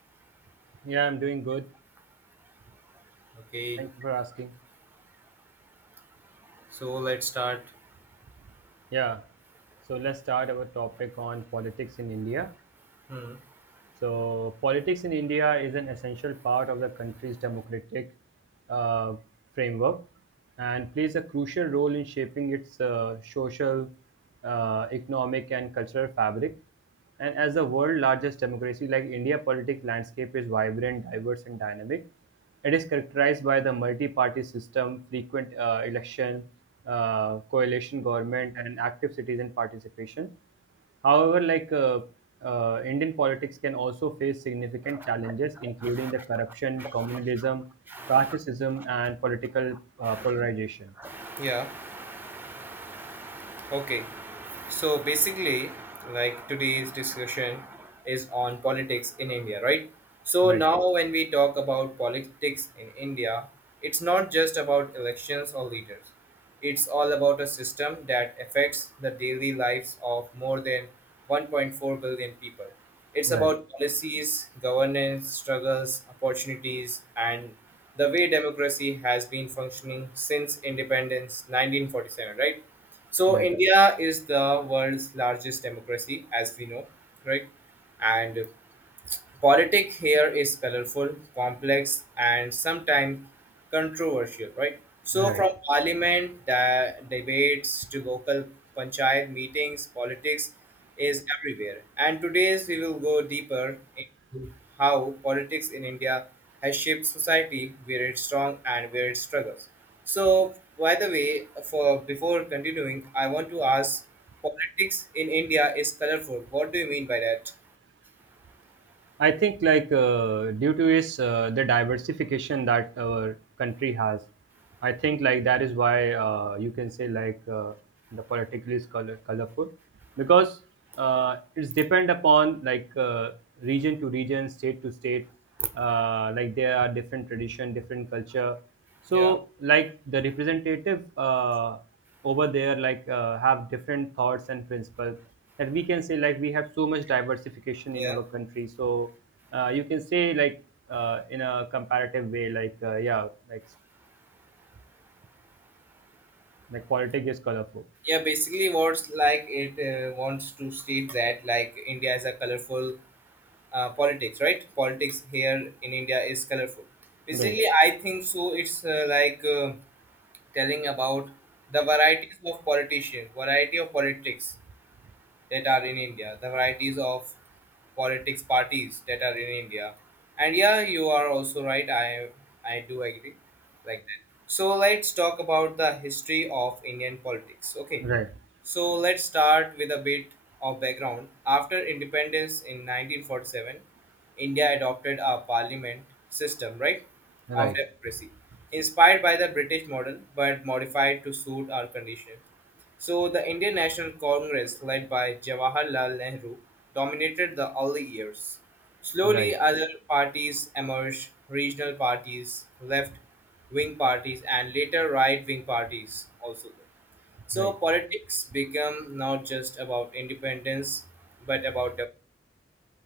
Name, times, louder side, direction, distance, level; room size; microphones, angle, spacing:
voice 1, 0.8-1.6 3.8-4.5 8.9-9.2 9.9-12.5 14.0-18.1 18.7-19.2 19.6-20.0 20.6-23.9 24.4-26.5 27.2-32.0 32.6-36.4 36.9-39.7 40.0-40.3 41.0-42.0 42.4-47.7 48.1-50.9 60.4-60.6 73.3-73.5 83.3-83.5 95.1-95.4 119.2-124.2 124.8-127.7 128.1-129.7 130.2-130.6 131.0-133.3 133.6-135.2 135.7-138.6 139.1-141.8 142.2-145.2 145.6-147.4 147.7-149.1 149.5-150.5 150.9-153.6 156.7-157.8 167.3-167.5 188.0-188.3 197.5-197.7 209.2-209.5 217.5-217.7, right 6 dB, 80° right, 0.3 m, -27 dB
voice 2, 3.5-3.8 6.7-7.6 13.1-13.4 44.8-45.1 45.8-46.1 46.8-47.2 47.9-48.2 50.1-50.3 51.0-59.8 60.3-63.5 63.8-66.0 66.6-70.9 71.3-72.7 73.1-77.5 78.0-82.6 83.1-86.8 87.2-87.4 88.0-88.5 89.1-93.2 93.7-94.8 95.1-98.5 98.8-100.5 101.0-104.1 104.3-104.5 104.8-106.2 106.6-109.6 110.1-110.5 110.8-114.0 114.6-117.4 135.6-135.7 139.1-139.3 147.9-148.2 158.0-163.0 163.7-166.7 167.3-169.7 170.5-171.3 171.7-174.5 175.5-177.2 178.0-179.9 180.4-182.3 182.6-183.3 183.8-184.2 184.5-188.0 188.7-190.3 190.6-193.8 194.4-196.0 196.3-197.0 197.5-198.2 198.7-202.4 203.0-206.6 207.0-208.6 209.0-213.1 213.7-216.7 217.5-221.0 221.5-222.1, right 2 dB, 10° right, 0.4 m, -27 dB
5.5 x 2.7 x 3.3 m
head